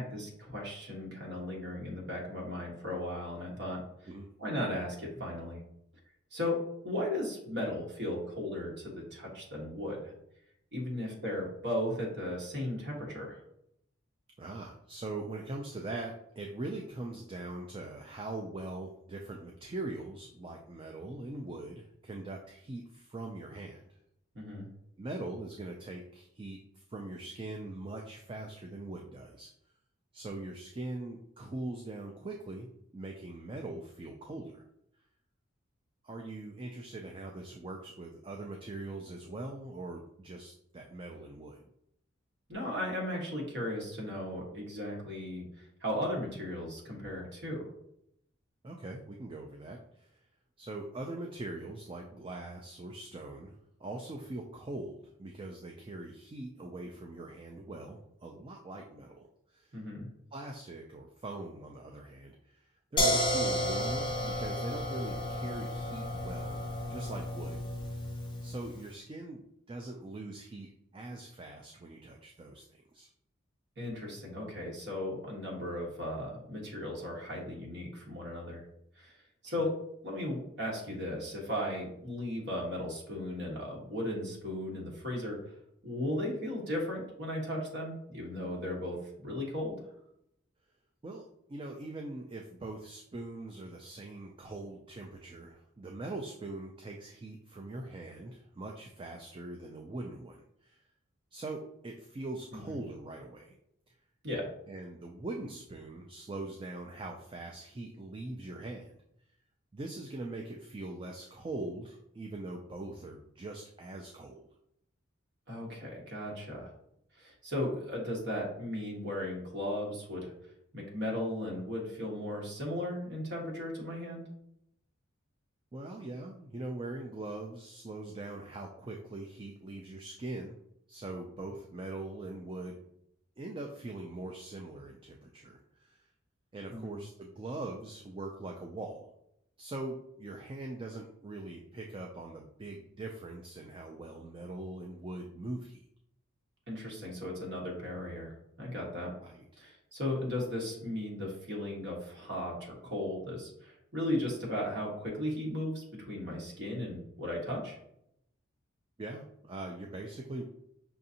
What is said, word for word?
had this question kind of lingering in the back of my mind for a while, and I thought, Mhm. why not ask it finally? So, why does metal feel colder to the touch than wood, even if they're both at the same temperature? Ah, so when it comes to that, it really comes down to how well different materials like metal and wood conduct heat from your hand. Hmm. Metal is going to take heat from your skin much faster than wood does. So your skin cools down quickly, making metal feel colder. Are you interested in how this works with other materials as well, or just that metal and wood? No, I am actually curious to know exactly how other materials compare too. Okay, we can go over that. So, other materials like glass or stone also feel cold because they carry heat away from your hand well, a lot like metal. Hmm. Plastic or foam, on the other hand, they're going to feel warmer because they don't really carry heat well, just like wood. So, your skin doesn't lose heat as fast when you touch those things. Interesting. Okay, so a number of uh, materials are highly unique from one another. Sure. So let me w- ask you this. If I leave a metal spoon and a wooden spoon in the freezer, will they feel different when I touch them, even though they're both really cold? Well, you know, even if both spoons are the same cold temperature, the metal spoon takes heat from your hand much faster than the wooden one. So it feels Hmm. colder right away. Yeah. And the wooden spoon slows down how fast heat leaves your hand. This is going to make it feel less cold, even though both are just as cold. Okay, gotcha. So uh, does that mean wearing gloves would make metal and wood feel more similar in temperature to my hand? Well, yeah, you know, wearing gloves slows down how quickly heat leaves your skin. So both metal and wood end up feeling more similar in temperature. And of Hmm. course, the gloves work like a wall. So your hand doesn't really pick up on the big difference in how well metal and wood move heat. Interesting. So it's another barrier. I got that. Right. So, does this mean the feeling of hot or cold is really just about how quickly heat moves between my skin and what I touch? Yeah. Uh, you're basically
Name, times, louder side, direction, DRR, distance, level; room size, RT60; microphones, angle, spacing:
voice 1, 0.0-3.8 4.4-5.6 6.3-6.6 6.8-10.1 10.7-13.4 24.3-24.7 42.5-47.7 59.7-60.1 73.8-78.6 79.0-79.2 79.4-79.7 80.0-85.4 85.8-89.8 102.5-102.8 104.2-104.5 115.5-116.7 117.2-120.3 120.7-124.2 136.7-136.9 146.7-149.1 149.6-157.8, left 1 dB, 55° right, -3 dB, 1.3 m, -36 dB
voice 2, 14.4-24.0 25.0-29.5 30.1-32.7 32.9-34.6 36.0-41.6 48.6-50.2 50.6-59.8 60.3-66.6 66.9-67.7 68.4-70.7 70.9-73.1 79.4-79.6 91.0-91.2 91.5-100.8 101.3-103.6 103.9-104.0 104.7-109.0 109.7-114.4 125.7-130.6 130.9-132.8 133.4-136.0 136.5-139.1 139.6-145.9 149.2-149.4 159.0-160.4, right 2 dB, 25° right, 1 dB, 0.3 m, -42 dB
sound 1, 63.0-68.8, left 1 dB, 20° left, 0.6 m, -32 dB
5.7 x 2.6 x 2.7 m, 0.74 s
head